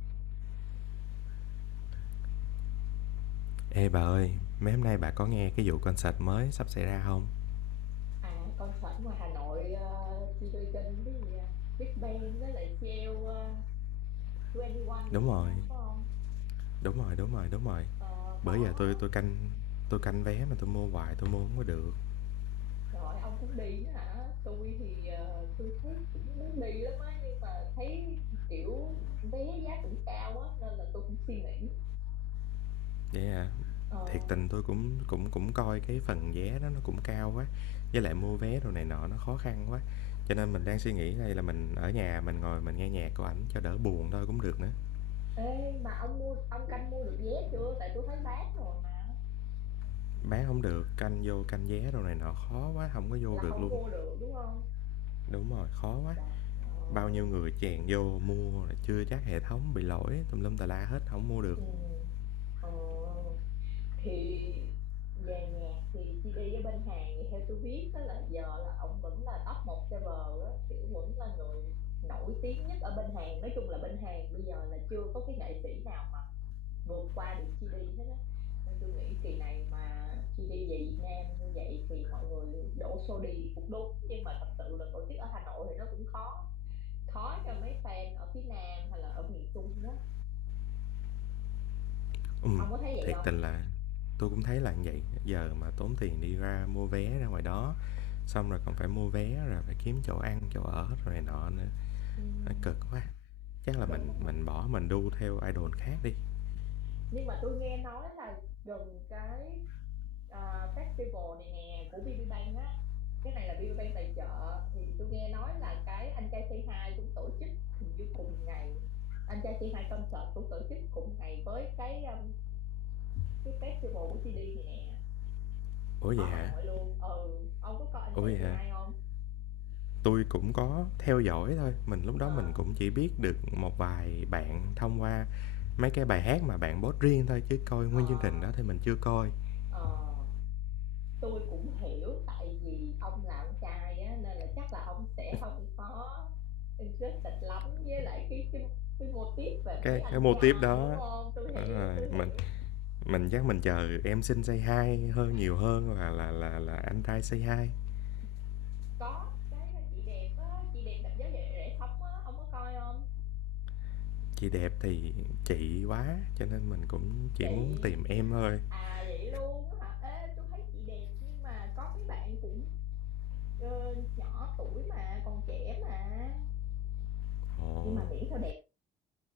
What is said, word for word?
Ê bà ơi, mấy hôm nay bà có nghe cái vụ concert mới sắp xảy ra không? À, concert ngoài Hà Nội uh, featuring cái gì à? Big Bang với lại xê lờ uh, hai mươi mốt gì Đúng đó, rồi, phải không? đúng rồi, đúng rồi, đúng rồi. Ờ, Bởi giờ tôi có tôi canh tôi canh vé mà tôi mua hoài tôi mua không có được. rồi ông cũng đi nữa hả? Tôi thì ờ, tôi thấy cũng muốn đi lắm á, nhưng mà thấy kiểu vé giá cũng cao á nên là tôi cũng suy nghĩ. Vậy à? Thiệt Ờ, tình tôi cũng cũng cũng coi cái phần vé đó nó cũng cao quá. Với lại mua vé đồ này nọ nó khó khăn quá. Cho nên mình đang suy nghĩ đây là mình ở nhà mình ngồi mình nghe nhạc của ảnh cho đỡ buồn thôi cũng được nữa. ê mà ông mua ông canh mua được vé chưa? Tại tôi thấy bán rồi mà. Bán không được, canh vô canh vé đồ này nọ khó quá, không có vô Là được không luôn. mua được đúng không? Đúng rồi, khó quá. Trời Bao ơi. nhiêu người chèn vô mua là chưa chắc hệ thống bị lỗi tùm lum tà la hết, không mua được. Ừ. Ờ, thì về nhạc thì xê đê ở bên Hàn thì theo tôi biết đó là giờ là ông vẫn là top một server á, kiểu vẫn là người nổi tiếng nhất ở bên Hàn. Nói chung là bên Hàn bây giờ là chưa có cái nghệ sĩ nào mà vượt qua được xê đê hết á, nên tôi nghĩ kỳ này mà xê đê về Việt Nam như vậy thì mọi người đổ xô đi cũng đúng, nhưng mà thật sự là tổ chức ở Hà Nội thì nó cũng khó khó cho mấy fan ở phía Nam hay là ở miền Trung đó. Ừm, Ông có thấy vậy thiệt không? tình là tôi cũng thấy là như vậy. Giờ mà tốn tiền đi ra mua vé ra ngoài đó, xong rồi còn phải mua vé rồi phải kiếm chỗ ăn, chỗ ở rồi này nọ nữa, Ừ, nó cực quá. Chắc là mình đúng. mình bỏ mình đu theo idol khác đi. Nhưng mà tôi nghe nói là gần cái à, festival này nè của bê bê Bank á, cái này là bê bê Bank tài trợ, thì tôi nghe nói là cái anh trai Say Hi cũng tổ chức hình như cùng ngày. Anh trai Say Hi concert cũng tổ chức cùng ngày với cái um, cái festival của xê đê này nè, Ủa vậy ở Hà hả? Nội luôn. Ừ, ông có coi anh Ủa trai vậy Say hả? Hi không? Tôi cũng có theo dõi thôi, mình lúc đó mình Ờ, cũng chỉ biết được một vài bạn thông qua mấy cái bài hát mà bạn post riêng thôi, chứ coi nguyên chương trình đó ờ, thì mình chưa coi. ờ. Tôi cũng hiểu, tại vì ông là con trai á nên là chắc là ông sẽ không có interested lắm với lại cái cái cái mô típ về mấy cái cái anh mô típ trai đúng đó. không? Tôi Đúng hiểu, rồi, tôi mình hiểu. mình chắc mình chờ em xin say hi hơn nhiều hơn là là là là anh trai say hi. Có cái chị đẹp á, chị đẹp đạp gió rẻ rẻ sống á, ông có coi không? Chị đẹp thì chị quá cho nên mình cũng chỉ muốn Chị tìm em thôi. à vậy luôn á hả? Ê, tôi thấy chị đẹp nhưng mà có mấy bạn cũng ờ, nhỏ tuổi mà còn trẻ mà, nhưng mà Ồ, miễn sao đẹp.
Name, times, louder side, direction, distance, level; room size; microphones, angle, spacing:
voice 1, 3.8-4.3 4.6-7.2 15.1-15.5 16.8-17.8 18.4-19.3 20.1-21.8 33.1-33.5 34.3-36.8 37.1-37.5 37.9-39.8 40.3-43.3 43.6-44.7 50.2-53.7 55.3-56.2 56.9-58.6 58.9-61.6 92.4-92.7 93.2-93.5 94.2-94.9 95.3-95.5 95.8-97.7 98.3-99.6 99.9-100.4 100.8-101.5 102.9-103.0 103.7-106.0 126.0-126.5 128.2-128.6 130.0-135.2 135.8-137.4 137.7-139.3 149.8-151.0 151.6-152.3 153.1-157.7 164.5-165.0 165.5-166.8 167.0-168.6 177.7-177.9, left 16 dB, 90° left, 0.4 m, -31 dB
voice 2, 8.2-13.6 14.5-16.1 18.0-19.0 22.9-28.2 28.5-31.8 33.9-34.4 45.4-49.2 53.3-54.7 56.2-57.3 61.6-62.1 62.6-64.7 65.1-71.7 72.0-76.2 76.8-90.0 92.6-93.3 102.2-102.7 103.9-104.4 106.8-108.4 108.6-109.6 110.3-112.7 113.2-117.5 117.8-118.9 119.3-122.3 123.4-125.0 126.2-128.9 132.2-132.6 137.9-138.5 139.7-140.3 141.2-146.3 146.8-148.7 149.0-152.4 155.3-155.5 159.0-163.1 167.4-168.3 168.7-172.7 173.6-176.5 177.8-178.5, right 2 dB, 20° right, 3.1 m, -45 dB
17.0 x 7.8 x 2.6 m
cardioid pair, 110°, 17 cm